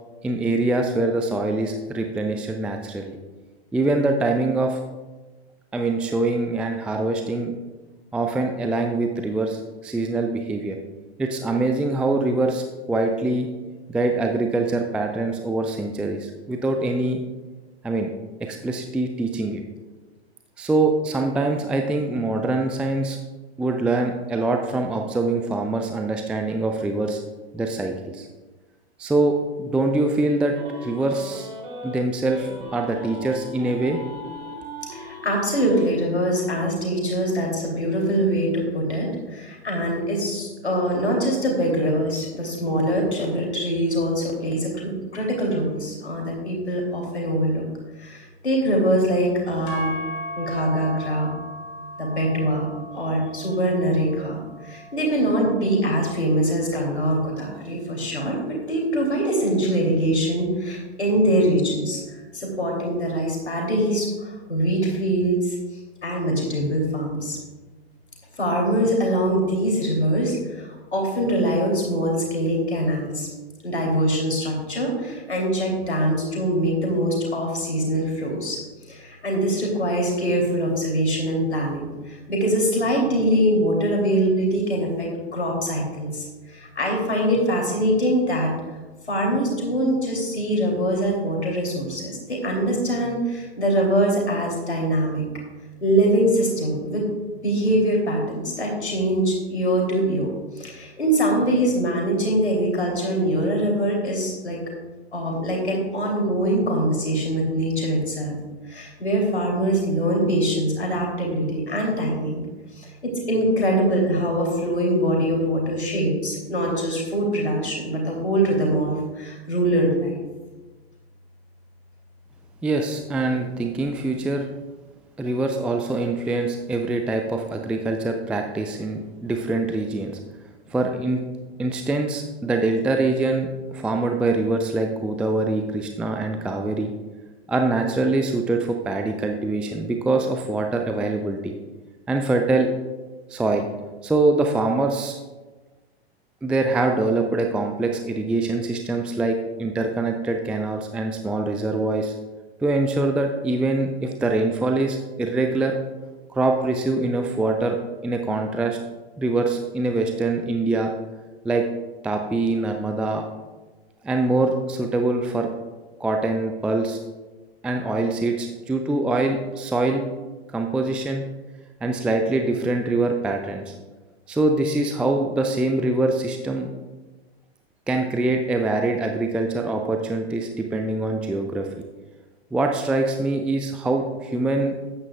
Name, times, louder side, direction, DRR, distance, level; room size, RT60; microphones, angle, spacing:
voice 1, 0.2-3.2 3.7-4.8 5.7-7.5 8.1-10.8 11.2-13.5 13.9-17.2 17.8-18.1 18.4-19.6 20.6-23.2 23.6-27.2 27.5-28.3 29.0-30.6 30.8-31.5 31.8-34.0 122.6-124.5 125.2-130.2 130.7-131.2 131.6-136.9 137.5-141.5 142.1-142.7 143.3-143.7 144.0-145.2 146.4-152.1 152.6-155.7 156.3-157.8 158.0-158.8 159.2-160.9 161.4-161.6 162.0-163.2 164.0-165.5 166.0-167.0 167.6-170.0 170.5-171.3 171.8-173.7 174.3-176.7 177.9-181.8 182.5-184.8, right 2 dB, 5° right, 4 dB, 0.4 m, -24 dB
sound 1, 30.5-31.9 32.3-35.9, left 1 dB, 65° right, 2.9 m, -38 dB
voice 2, 34.9-47.6 48.0-49.9 50.4-51.3 52.0-62.0 62.3-65.5 66.0-67.4 68.4-73.3 73.6-78.6 78.9-88.5 89.1-95.2 95.8-97.0 97.4-100.3 100.5-104.6 105.1-108.4 108.7-112.4 112.8-120.2, right 1 dB, 85° left, -1 dB, 2.9 m, -23 dB
sound 2, 49.7-57.9, equal, 35° left, 1.8 m, -38 dB
13.5 x 9.6 x 2.3 m, 1.2 s
figure-of-eight pair, 100°, 32 cm